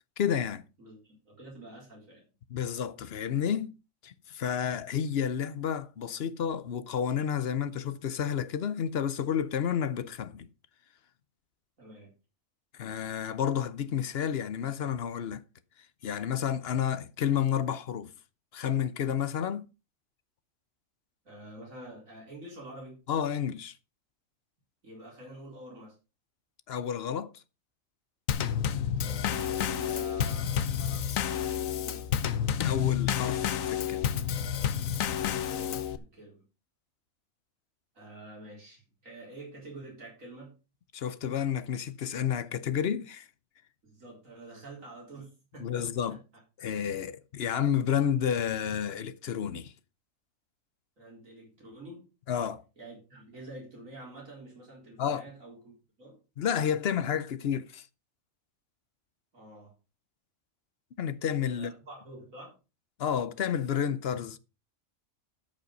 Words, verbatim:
كده يعني. بالظبط، لو كده تبقى اسهل فعلا. بالظبط، فاهمني. فهي اللعبة بسيطة وقوانينها زي ما انت شفت سهلة كده، انت بس كل اللي بتعمله انك بتخمن. تمام. آه برضه هديك مثال، يعني مثلا هقول لك، يعني مثلا انا كلمة من اربع حروف، خمن كده مثلا. آه مثلا آه انجلش ولا عربي؟ اه انجلش. يبقى خلينا نقول اور مثلا. اول غلط. اول حرف في الكلمة. اول حرف في الكلمة. آه ماشي، آه ايه الكاتيجوري بتاع الكلمة؟ شفت بقى انك نسيت تسألني على الكاتيجوري. بالظبط، انا دخلت على طول. بالظبط. آه يا عم براند آه الكتروني. براند الكتروني. اه. يعني بتاع اجهزة الكترونية عامة، مش مثلا اه تليفونات او كمبيوترات؟ لا، هي بتعمل حاجات كتير. اه. يعني آه، بتعمل. اربع حروف صح؟ اه بتعمل برينترز.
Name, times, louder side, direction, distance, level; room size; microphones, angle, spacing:
voice 1, 0.2-0.6 2.5-3.7 4.0-10.5 12.8-15.4 16.0-18.1 18.5-19.6 23.1-23.7 26.7-27.3 32.6-34.1 40.9-43.3 45.6-46.2 46.6-49.7 52.3-52.6 55.0-55.2 56.4-57.9 61.0-61.7 63.0-64.4, left 8 dB, 55° left, 0.9 m, -30 dB
voice 2, 0.8-2.3 11.8-12.1 21.2-23.0 24.8-26.0 29.0-31.1 31.7-32.1 35.4-36.4 37.9-40.5 43.8-46.2 46.8-47.1 51.0-52.1 52.8-56.2 59.3-59.7 61.5-62.6, right 2 dB, 80° right, 4.6 m, -47 dB
Drum kit / Snare drum / Bass drum, 28.3-36.0, left 9 dB, 85° left, 1.2 m, -30 dB
13.0 x 5.4 x 5.3 m
omnidirectional pair, 1.4 m